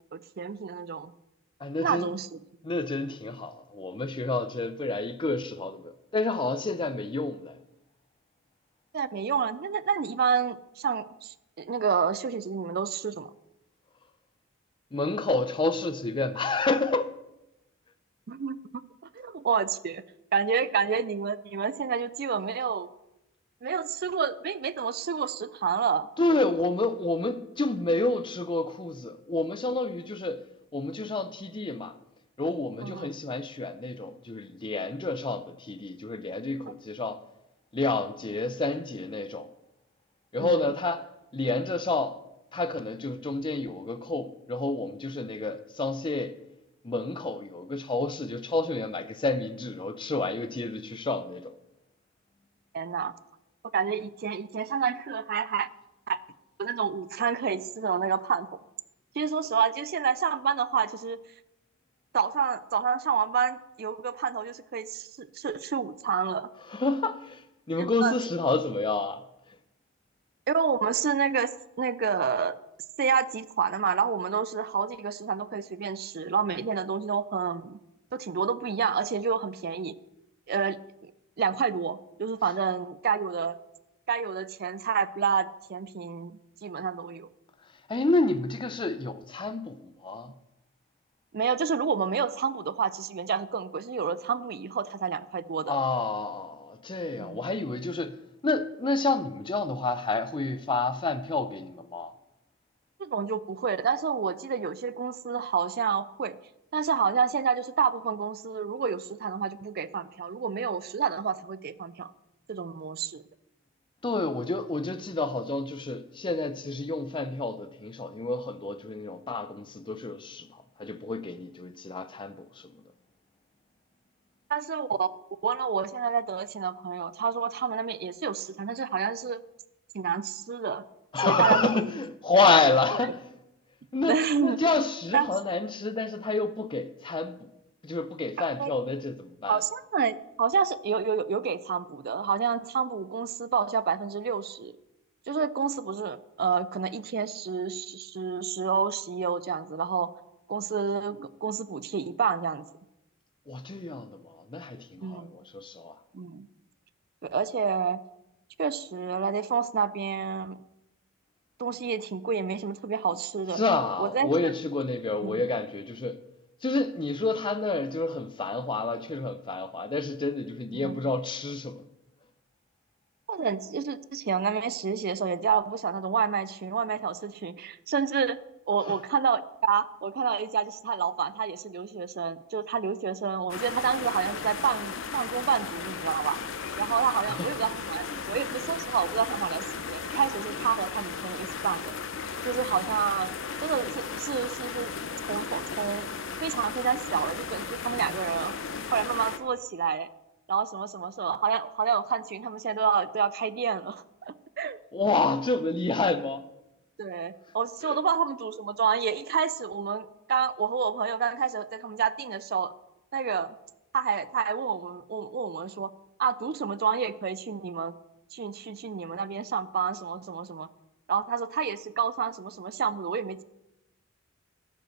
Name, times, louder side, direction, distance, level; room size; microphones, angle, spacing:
voice 1, 0.1-1.1 1.8-2.4 8.9-13.3 18.3-18.8 19.2-20.0 20.3-22.9 23.6-26.1 32.8-33.1 40.4-40.6 52.7-53.1 53.7-55.7 56.1-56.2 56.6-58.5 59.2-61.2 62.1-66.5 67.8-68.2 70.5-72.5 73.0-77.8 78.1-80.0 80.5-81.1 81.4-83.6 84.1-87.3 91.3-95.8 97.2-97.4 103.0-106.4 106.7-112.1 112.5-113.2 124.5-125.1 125.4-129.4 129.9-130.8 131.2-131.9 134.1-134.7 135.1-135.3 138.6-138.7 139.5-144.7 145.3-150.1 150.5-152.6 155.0-155.3 156.1-156.5 157.2-158.0 158.6-160.6 161.6-163.6 164.0-164.5 165.2-165.4 170.7-171.0 173.3-178.4 178.7-186.4 186.8-191.9 192.4-193.3 193.6-194.9 195.3-196.1 196.4-198.5 198.9-200.1 200.5-204.8 207.0-212.7 213.1-213.5 213.9-215.9 216.2-217.9 218.3-220.7 221.1-223.4, right 6 dB, 50° right, 0.4 m, -28 dB
voice 2, 1.6-2.1 2.6-7.6 14.9-17.1 26.2-30.4 30.7-31.9 32.4-37.2 37.7-39.5 40.3-41.0 41.3-42.2 42.5-46.4 46.8-51.6 66.7-69.2 87.9-90.3 95.7-98.2 98.4-102.1 114.0-122.7 131.1-133.2 133.9-137.5 137.8-139.6 153.5-156.0 163.6-166.2 166.6-171.8 178.8-179.0 187.3-187.5 188.1-188.2 204.9-206.4 207.8-208.0, left 3 dB, 25° left, 0.5 m, -29 dB
sound 1, 183.5-199.4, left 5 dB, 70° left, 0.7 m, -36 dB
13.0 x 5.4 x 6.4 m
head